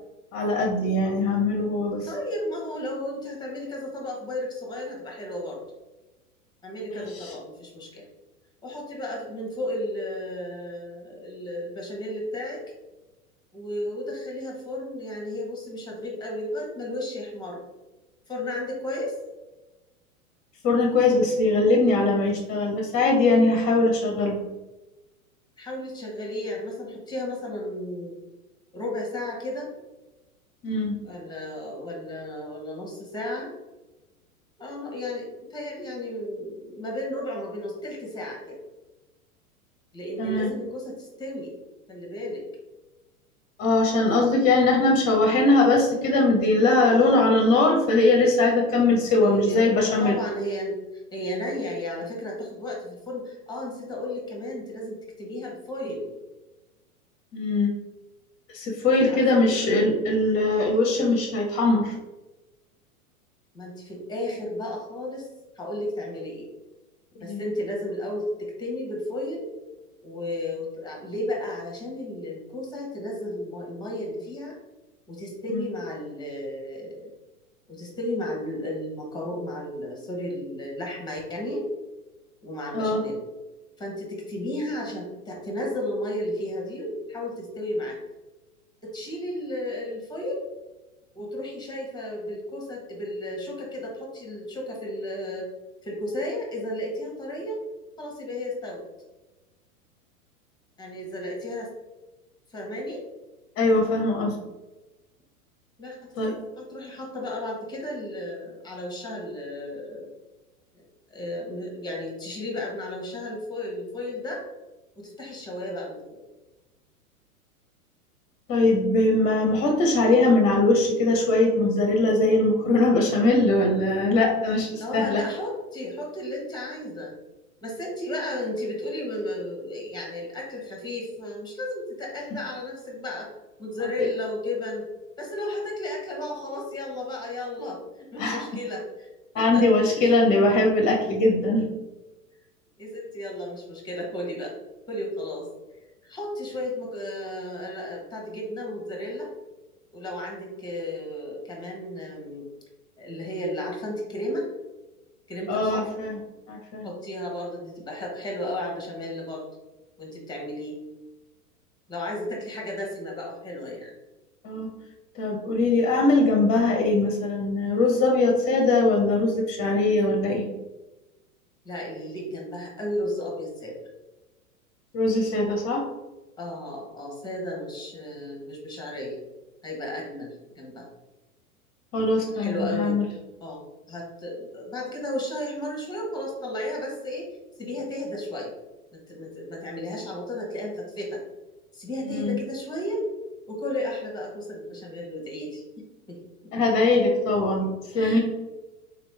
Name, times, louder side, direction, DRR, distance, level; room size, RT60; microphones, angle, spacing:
voice 1, 0.3-2.1 7.2-7.3 20.6-24.4 30.6-31.0 40.2-40.5 43.6-50.2 57.3-57.7 58.5-61.9 67.3-67.4 75.5-75.6 82.7-83.0 103.6-104.3 106.2-106.3 118.5-125.2 134.0-134.1 138.2-138.4 139.3-141.6 155.5-156.2 156.5-156.9 164.4-164.7 165.2-170.4 174.9-175.8 181.9-183.1 192.1-192.4 196.5-198.2, left 2 dB, 30° left, 2 dB, 0.7 m, -21 dB
voice 2, 2.1-5.6 6.6-8.0 8.6-12.6 13.5-17.6 18.3-19.1 25.6-28.2 28.7-29.7 31.0-33.5 34.6-38.6 39.9-41.5 41.9-42.4 46.9-47.3 49.2-49.6 50.0-50.8 51.1-56.1 59.1-59.6 63.5-65.3 65.5-66.5 67.2-69.5 70.0-74.5 75.1-77.1 77.7-81.7 82.4-83.2 83.8-87.9 88.8-90.4 91.1-95.5 95.8-97.6 98.0-98.8 100.8-101.7 102.5-103.0 105.8-106.0 106.5-110.1 110.7-110.8 111.1-114.4 115.0-116.2 124.8-127.1 127.6-133.3 133.6-134.9 135.2-139.1 139.3-140.2 142.8-144.5 144.9-145.5 146.1-149.3 149.9-152.5 153.0-154.5 155.3-155.9 156.8-159.4 160.0-160.8 161.9-163.9 171.6-173.8 176.4-179.2 179.6-180.3 180.5-180.9 182.3-183.0 183.4-187.3 187.6-188.5 189.1-191.2 191.7-193.1 193.5-196.2 197.9-198.2, left 1 dB, 10° left, -1 dB, 1.0 m, -33 dB
3.9 x 3.0 x 3.2 m, 1.1 s
figure-of-eight pair, 100°, 44 cm